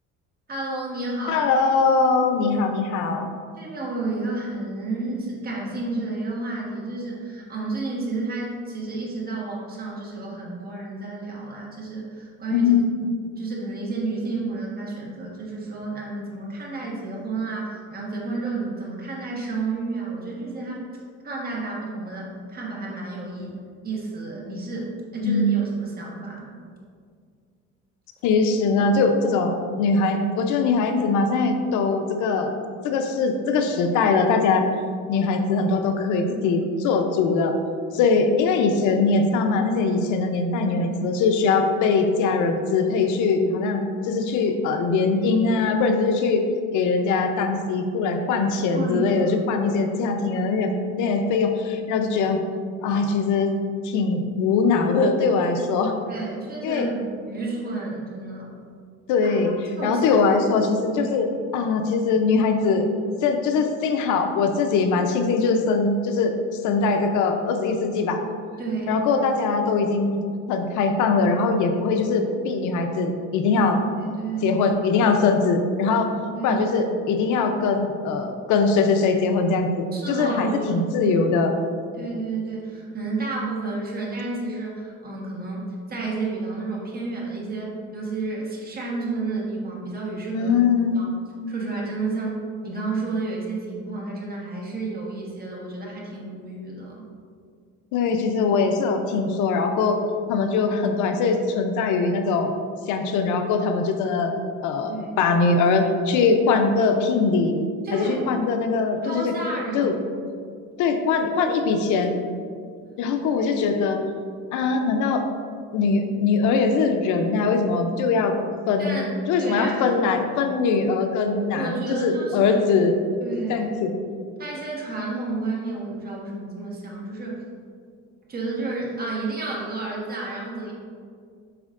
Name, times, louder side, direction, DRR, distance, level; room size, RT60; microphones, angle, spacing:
voice 1, 0.5-1.5 3.5-12.7 13.4-20.8 21.2-23.6 23.8-26.6 40.9-41.2 48.7-49.3 56.1-58.5 59.7-60.0 60.9-61.2 68.6-69.1 71.9-72.0 74.0-74.6 76.3-76.6 77.1-77.3 79.9-81.2 81.9-90.5 90.9-91.1 91.5-97.0 104.9-105.4 107.8-108.3 109.0-110.2 113.4-113.8 118.8-119.1 119.4-119.8 121.5-122.5 123.2-123.7 124.4-127.4 128.3-130.7, right 3 dB, 30° right, -3 dB, 1.3 m, -31 dB
voice 2, 1.3-3.3 12.5-12.9 25.2-25.6 28.2-32.5 32.8-34.7 35.1-37.5 37.9-46.4 46.7-50.7 51.0-52.4 52.8-53.5 53.8-56.0 56.6-56.9 59.1-59.5 59.8-61.3 61.5-62.8 63.2-66.3 66.6-68.2 68.9-70.2 70.5-73.8 74.4-76.1 76.4-81.5 90.3-91.2 97.9-100.0 100.3-102.5 102.9-104.3 104.6-107.5 107.9-109.3 109.7-109.9 110.8-112.1 113.0-114.0 114.5-115.2 115.7-118.3 118.7-119.0 119.3-122.9 123.5-123.9, left 4 dB, 80° left, 6 dB, 0.7 m, -21 dB
7.8 x 5.2 x 2.5 m, 2.1 s
cardioid pair, 150°, 29 cm